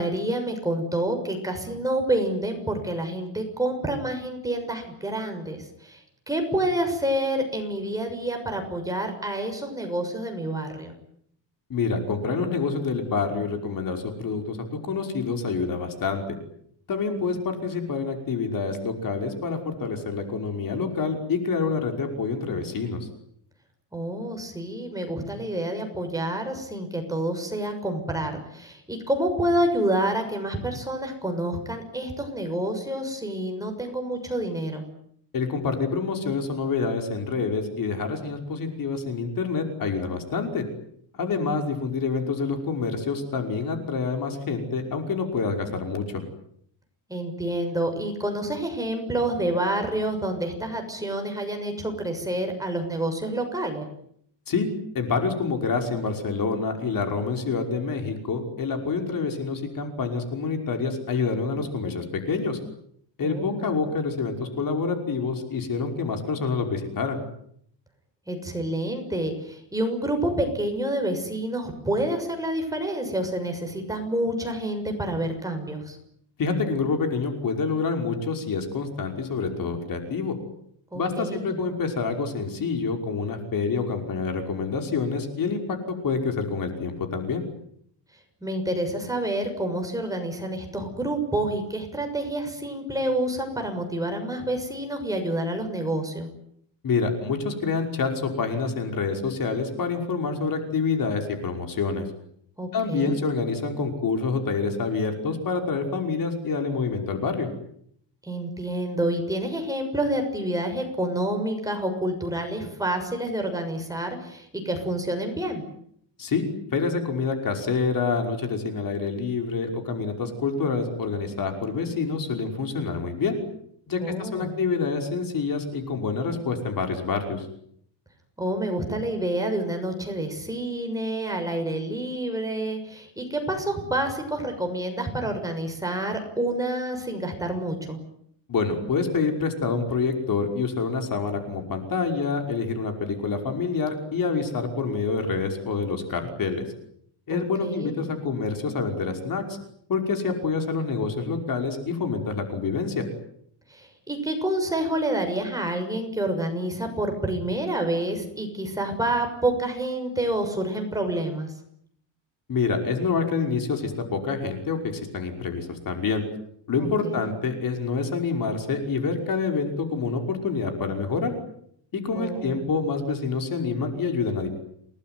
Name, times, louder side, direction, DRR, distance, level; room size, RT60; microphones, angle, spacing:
voice 1, 0.0-10.9 23.9-34.8 47.1-53.9 63.2-63.8 68.3-76.0 80.9-81.6 88.4-96.3 102.6-103.2 108.2-115.6 124.0-124.6 128.4-138.0 147.3-148.2 153.7-161.5 166.8-167.3 172.1-172.7, right 1 dB, 10° right, 4 dB, 6.6 m, -28 dB
voice 2, 11.7-14.6 14.8-16.2 16.9-23.1 35.3-40.6 41.2-46.2 54.5-54.7 54.9-62.6 63.2-67.2 76.4-80.4 80.9-87.4 96.8-102.1 102.7-107.5 116.2-116.4 116.7-123.4 123.9-127.5 138.5-146.6 147.3-149.6 149.9-153.1 162.5-166.2 166.7-171.3 171.9-174.5, left 4 dB, 45° left, 4 dB, 5.6 m, -27 dB
29.0 x 20.0 x 9.7 m, 0.69 s
cardioid pair, 140°, 45 cm